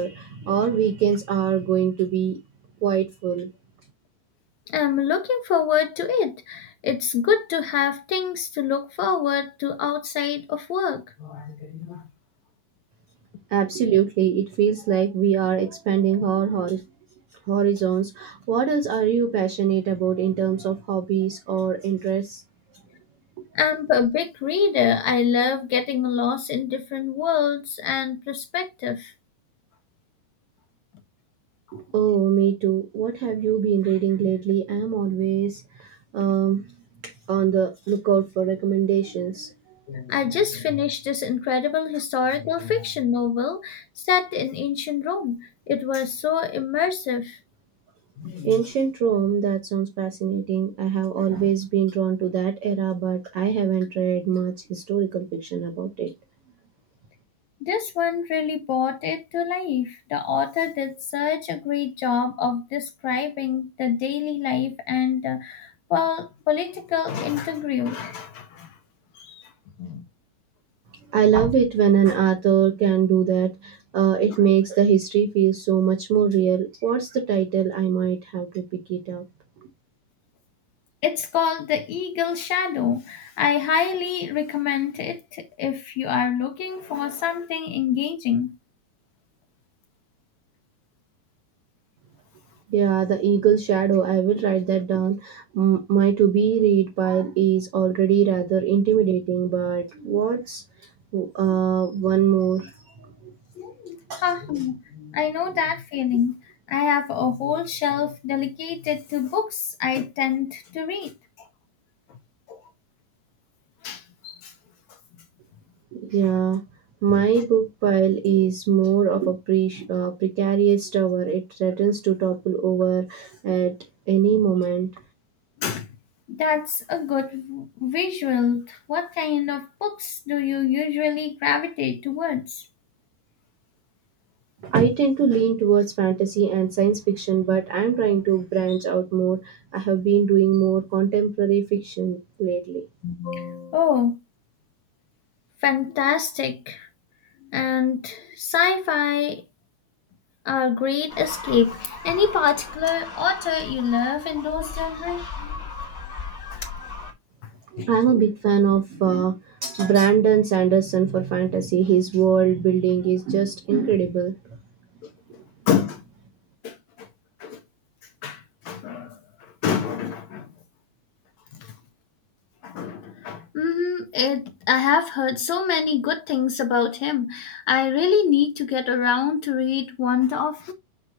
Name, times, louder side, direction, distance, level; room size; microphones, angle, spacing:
voice 1, 0.0-2.4 2.8-3.5 13.5-16.8 17.5-22.4 23.4-23.5 31.7-36.7 37.0-39.5 48.4-56.1 71.1-78.6 78.9-79.2 92.7-100.6 101.1-102.7 103.2-103.3 104.1-104.2 115.9-116.6 117.0-123.7 124.1-124.9 134.6-142.8 157.7-164.3, right 8 dB, 90° right, 1.2 m, -22 dB
voice 2, 4.7-12.0 23.5-29.1 39.9-47.4 48.2-48.5 57.6-68.7 69.1-69.5 69.8-70.0 81.0-88.5 101.5-101.6 103.6-106.3 106.7-111.1 111.4-111.5 112.5-112.6 113.8-114.5 117.1-117.2 125.6-125.9 126.3-132.6 143.0-144.2 145.6-146.9 147.5-149.4 150.4-155.2 156.5-156.6 157.8-157.9 165.7-166.0 166.6-167.1 167.4-167.6 168.2-170.5 171.6-171.7 172.6-180.7, left 8 dB, 75° left, 1.7 m, -25 dB
sound 1, 151.1-157.1, left 4 dB, 35° left, 1.6 m, -36 dB
7.7 x 5.6 x 2.6 m
omnidirectional pair, 3.8 m